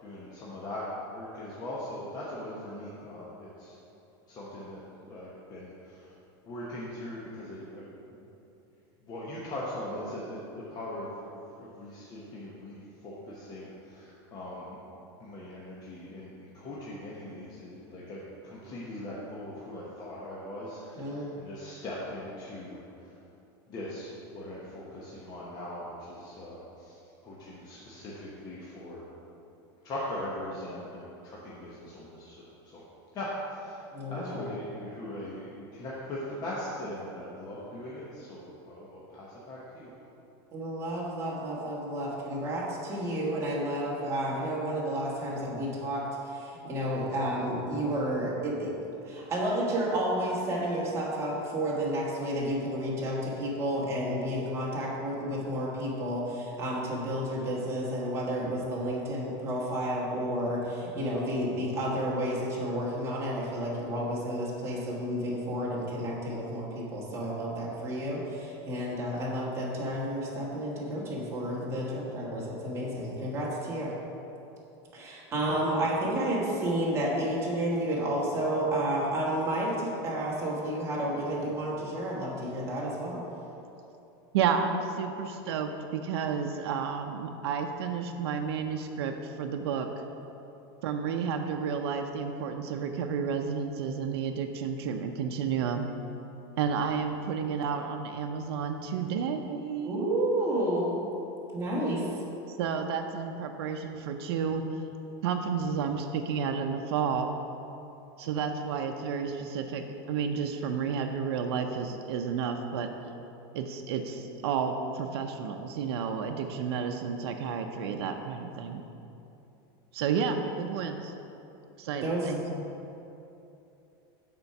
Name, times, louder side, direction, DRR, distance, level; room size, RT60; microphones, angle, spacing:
voice 1, 0.0-3.8 4.3-6.1 6.5-7.8 8.1-8.3 9.0-10.4 10.7-23.1 23.7-29.0 29.8-32.8 33.1-39.9, left 1 dB, 30° left, -6 dB, 0.9 m, -40 dB
voice 2, 21.0-21.3 33.9-34.4 40.5-48.7 49.0-73.9 74.9-83.2 99.8-100.9 101.5-102.1 122.0-122.3, right 1 dB, 20° right, -5 dB, 1.5 m, -31 dB
voice 3, 84.3-89.9 90.8-95.9 96.6-100.1 102.5-104.7 105.2-107.4 108.2-112.9 113.5-118.8 119.9-121.1 121.8-122.7, right 6 dB, 85° right, 5 dB, 0.5 m, -31 dB
6.8 x 4.4 x 5.9 m, 2.9 s
supercardioid pair, 155°, 13 cm